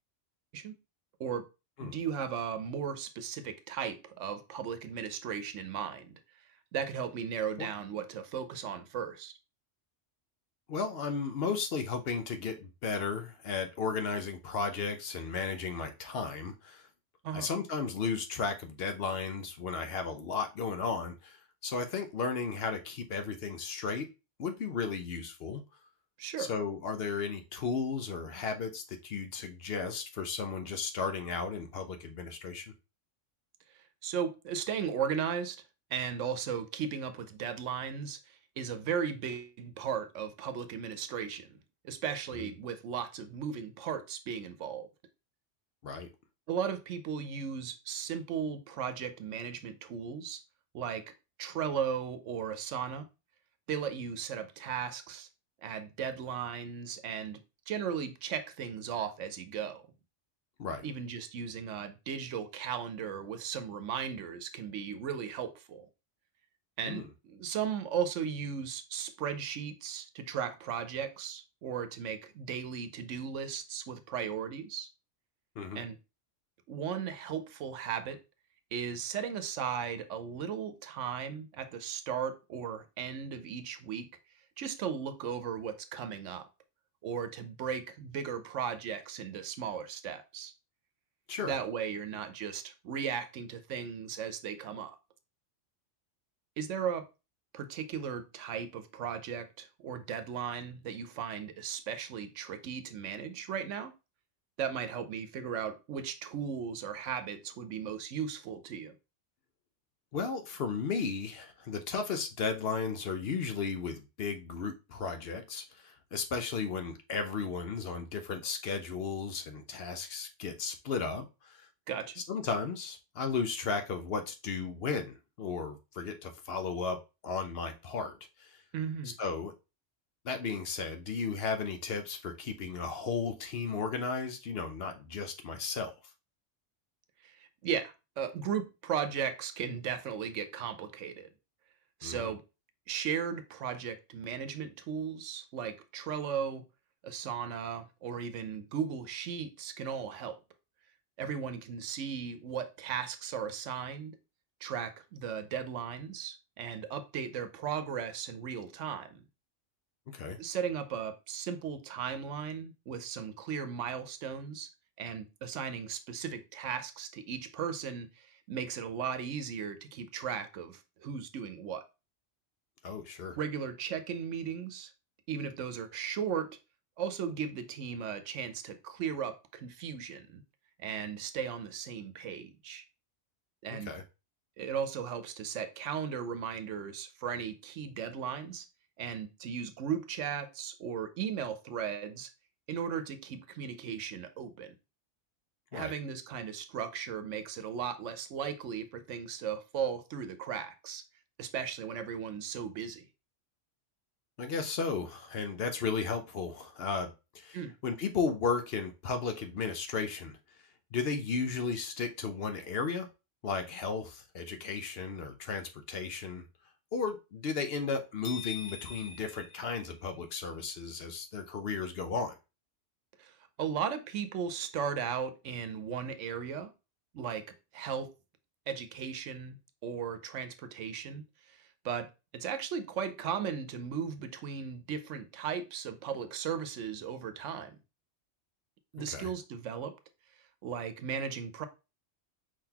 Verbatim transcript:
Or Hmm. do you have a more specific type of public administration in mind? That could help me narrow Well, down what to focus on first. well, I'm mostly hoping to get better at organizing projects and managing my time. I Uh-huh. sometimes lose track of deadlines when I have a lot going on, so I think learning how to keep everything straight would be really useful. Sure. So, are there any tools or habits that you'd suggest for someone just starting out in public administration? So, uh, staying organized and also keeping up with deadlines is a very big part of public administration, Mhm. especially with lots of moving parts being involved. Right. A lot of people use simple project management tools like Trello or Asana. They let you set up tasks, add deadlines, and generally check things off as you go. Right. Even just using a digital calendar with some reminders can be really helpful. And Hmm. some also use spreadsheets to track projects or to make daily to do lists with priorities. Hmm. And one helpful habit is setting aside a little time at the start or end of each week just to look over what's coming up or to break bigger projects into smaller steps. Sure. That way, you're not just reacting to things as they come up. Is there a particular type of project or deadline that you find especially tricky to manage right now? That might help me figure out which tools or habits would be most useful to you. Well, for me, the toughest deadlines are usually with big group projects, especially when everyone's on different schedules and tasks get split up. Gotcha. Sometimes I lose track of what's due when or forget to follow up on my part. hmm So, that being said, do you have any tips for keeping a whole team organized? You know, not just myself. Yeah, uh, group projects can definitely get complicated. Hmm. So, shared project management tools like Trello, Asana, or even Google Sheets can all help. Everyone can see what tasks are assigned, track the deadlines, and update their progress in real time. Okay. Setting up a simple timeline with some clear milestones and assigning specific tasks to each person makes it a lot easier to keep track of who's doing what. Oh, sure. Regular check in meetings, even if those are short, also give the team a chance to clear up confusion and stay on the same page. And Okay. it also helps to set calendar reminders for any key deadlines and to use group chats or email threads in order to keep communication open. Right. Having this kind of structure makes it a lot less likely for things to fall through the cracks, especially when everyone's so busy. I guess so. And that's really helpful. Uh, Hmm. when people work in public administration, do they usually stick to one area, like health, education, or transportation? Or do they end up moving between different kinds of public services as their careers go on? A lot of people start out in one area, like health, education, or transportation, but it's actually quite common to move between different types of public services over time. The Okay. skills developed, like managing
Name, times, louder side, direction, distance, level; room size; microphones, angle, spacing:
voice 1, 1.8-6.2 6.7-9.3 17.2-17.5 26.2-26.5 34.0-35.6 35.9-44.9 46.5-50.4 50.7-51.0 51.4-53.1 53.7-55.3 55.6-57.4 57.7-59.9 60.8-65.9 66.8-74.9 75.7-76.0 76.7-78.2 78.7-84.1 84.6-86.5 87.0-90.5 91.4-95.0 96.6-97.1 97.5-103.9 104.6-109.0 121.9-122.2 128.7-129.2 137.2-141.3 142.0-142.4 142.9-146.6 147.0-150.4 151.2-154.2 154.6-159.2 160.4-164.7 165.0-171.8 173.3-174.9 175.3-176.5 177.0-180.4 180.8-182.8 183.6-183.9 184.6-188.7 189.0-192.3 192.7-194.8 195.7-201.0 201.4-203.1 207.5-207.7 223.2-226.7 227.1-227.4 227.7-228.1 228.7-229.6 229.8-237.8 238.9-239.9 240.6-241.7, right 7 dB, 80° right, 1.0 m, -36 dB
voice 2, 10.7-16.9 17.3-24.1 24.4-25.6 26.4-32.7 42.4-42.5 45.8-46.1 60.6-60.8 66.8-67.1 75.6-75.8 91.3-91.5 110.1-121.7 122.3-127.0 127.2-128.1 128.4-128.6 129.2-129.5 130.2-135.9 142.0-142.3 160.1-160.4 172.8-173.4 183.9-184.0 195.7-195.9 204.4-207.6 207.8-210.4 210.9-213.1 213.4-216.5 216.9-222.4 239.0-239.3, left 5 dB, 60° left, 0.8 m, -34 dB
sound 1, 218.2-220.4, left 7 dB, 80° left, 1.5 m, -44 dB
4.8 x 3.9 x 2.8 m
omnidirectional pair, 1.3 m